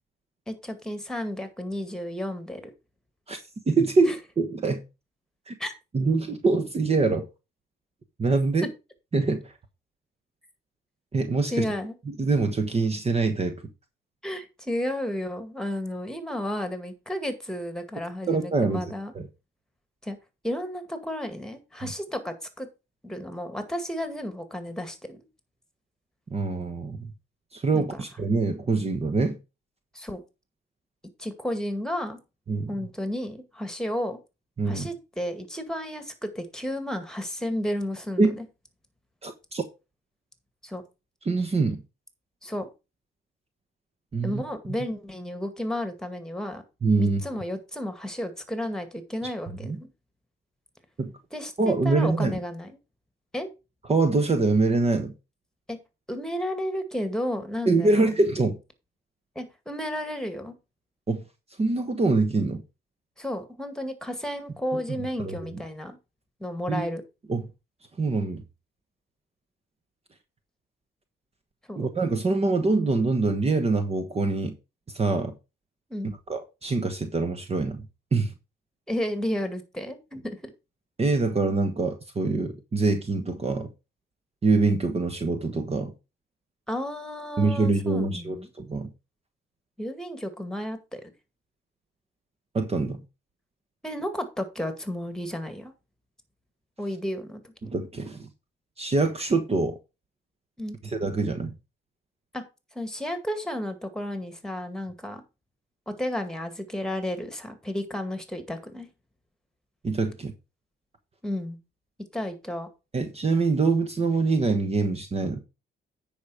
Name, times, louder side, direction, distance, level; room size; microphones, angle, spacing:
voice 1, 0.5-2.6 4.1-4.2 5.6-5.7 11.5-11.9 14.2-19.1 20.0-20.2 20.4-22.7 23.0-25.2 27.7-28.0 29.9-30.2 31.2-32.2 32.7-34.2 34.7-38.4 40.6-40.8 42.4-42.7 44.2-46.6 47.0-49.9 51.3-52.8 53.3-53.5 55.7-55.8 56.1-58.1 59.4-60.6 63.2-66.0 66.4-67.0 71.7-71.9 75.9-76.2 78.9-80.4 86.7-88.5 89.8-91.1 93.8-95.7 96.8-97.5 100.6-100.8 102.3-102.4 102.7-105.2 105.9-108.9 111.2-111.6 112.1-112.7, equal, 5° left, 2.0 m, -32 dB
voice 2, 3.3-4.8 5.5-5.6 5.9-7.3 8.2-8.7 9.1-9.5 11.1-11.7 12.1-13.6 18.3-18.8 19.1-19.3 26.3-27.1 27.5-29.4 32.5-32.7 34.6-34.9 38.2-38.4 39.2-39.7 41.2-41.8 44.1-44.4 46.8-47.2 49.6-49.8 51.0-51.2 51.6-52.4 53.9-55.1 57.7-58.6 61.1-61.2 61.6-62.6 64.7-64.8 65.2-65.6 66.7-66.8 67.3-67.4 68.0-68.4 71.8-74.6 74.9-75.3 76.3-77.8 78.1-78.3 81.0-83.7 84.4-85.9 87.4-88.9 92.5-93.0 97.6-98.3 98.8-99.8 100.8-101.5 109.8-110.3 112.9-115.4, right 3 dB, 30° right, 1.2 m, -24 dB
9.4 x 5.2 x 4.9 m
cardioid pair, 90°, 20 cm